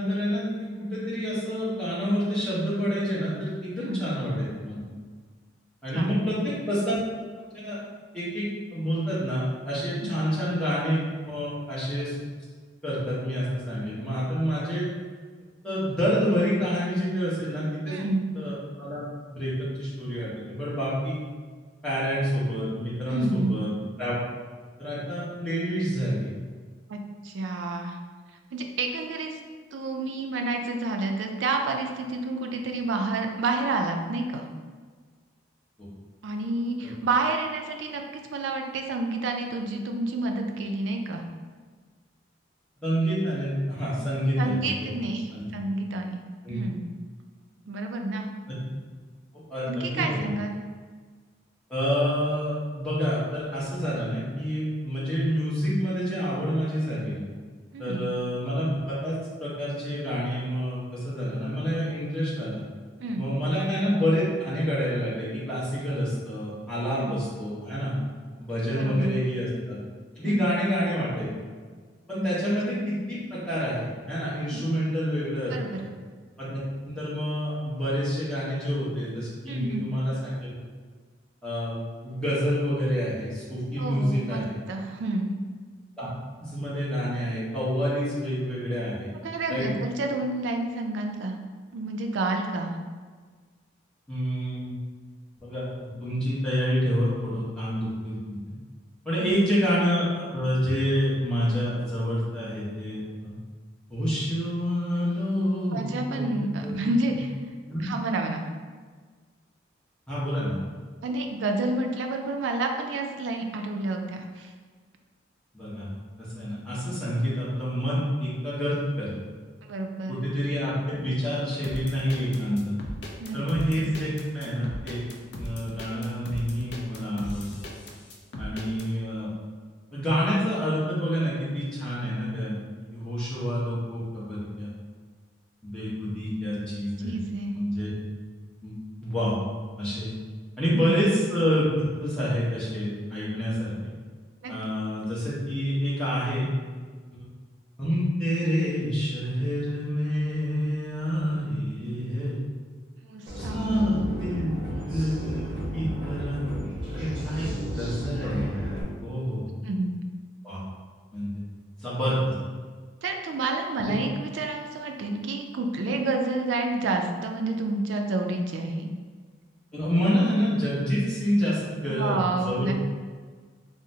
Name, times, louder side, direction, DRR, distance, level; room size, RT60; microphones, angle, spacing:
voice 1, 0.0-4.8 5.8-6.9 7.5-7.8 8.1-8.5 8.7-11.0 11.3-12.2 12.8-14.9 15.6-18.0 18.3-19.0 19.3-21.2 21.8-23.7 24.0-24.1 24.8-26.3 42.8-44.9 45.3-45.5 46.4-46.6 48.5-48.6 49.5-50.2 51.7-57.2 57.8-62.6 63.2-67.9 68.4-69.8 70.2-71.3 72.1-75.8 76.4-76.6 76.8-80.5 81.4-84.4 86.0-86.1 86.4-89.1 89.5-89.7 94.1-94.8 95.4-98.4 99.0-103.3 103.9-106.3 106.6-106.7 107.1-107.2 107.7-107.8 110.1-110.6 115.5-115.9 116.2-119.1 120.1-122.7 123.3-125.0 125.4-127.5 128.4-129.3 129.9-134.7 135.6-137.1 137.5-137.9 138.6-139.3 139.8-140.1 140.6-141.6 142.0-143.7 144.5-146.5 147.8-152.4 153.3-156.4 156.9-157.5 157.8-159.5 160.4-160.6 161.1-161.3 161.8-162.3 163.8-164.0 169.7-172.7, equal, 5° left, -10 dB, 0.9 m, -28 dB
voice 2, 5.9-6.3 10.0-10.1 17.9-18.3 23.1-23.6 26.9-27.0 27.2-28.0 28.5-29.4 29.7-34.5 36.2-41.2 44.4-46.2 46.5-46.9 47.7-48.3 49.7-50.5 57.7-58.1 63.0-63.3 67.0-67.2 68.7-69.2 70.2-70.6 74.4-74.6 75.5-75.9 79.5-79.9 83.8-85.4 89.2-91.4 91.7-92.7 99.2-99.5 105.7-107.3 107.8-108.4 111.0-114.5 119.6-120.2 123.2-123.4 123.8-123.9 137.0-137.5 140.7-141.0 144.4-144.5 153.0-153.7 154.3-154.6 159.6-159.9 163.0-168.9 171.9-172.9, right 2 dB, 75° right, 4 dB, 0.3 m, -29 dB
sound 1, 121.6-128.9, left 1 dB, 60° left, 0.4 m, -38 dB
sound 2, 153.3-158.8, equal, 25° right, 0.9 m, -33 dB
3.9 x 2.0 x 2.6 m, 1.5 s
head